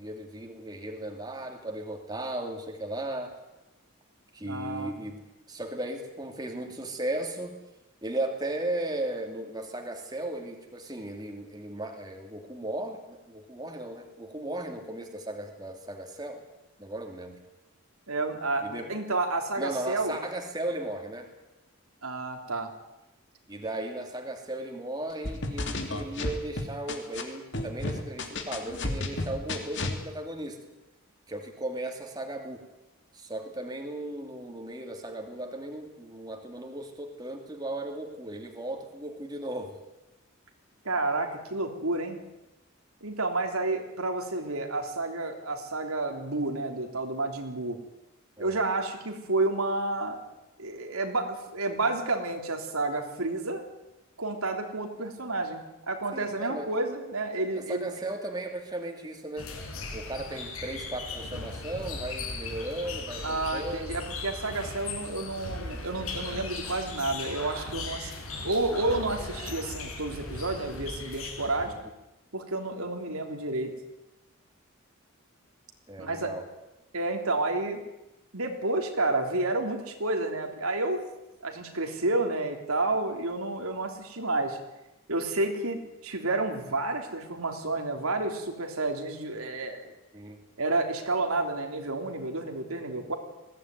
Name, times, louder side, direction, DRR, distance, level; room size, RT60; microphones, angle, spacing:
voice 1, 0.0-3.3 4.3-7.6 8.0-16.4 16.8-17.4 18.6-18.9 19.6-21.3 23.5-30.6 31.3-32.7 33.1-39.8 48.4-48.5 56.1-56.7 57.5-59.5 59.9-63.9 71.6-71.8 75.9-76.4 90.1-90.4, right 1 dB, 20° right, 3 dB, 2.8 m, -36 dB
voice 2, 4.4-5.0 18.1-20.2 22.0-22.7 40.8-42.2 43.0-47.8 48.4-50.2 50.6-53.6 54.2-57.9 63.2-68.1 68.4-71.7 72.3-73.7 76.0-76.3 76.9-77.8 78.3-81.0 81.4-84.6 85.1-89.9 90.6-93.1, right 2 dB, 85° right, 3 dB, 3.4 m, -30 dB
sound 1, 25.2-27.2 27.5-30.0, left 2 dB, 55° left, 3.0 m, -32 dB
sound 2, 59.4-71.8, left 3 dB, 80° left, 4.8 m, -38 dB
21.0 x 16.5 x 9.5 m, 0.98 s
head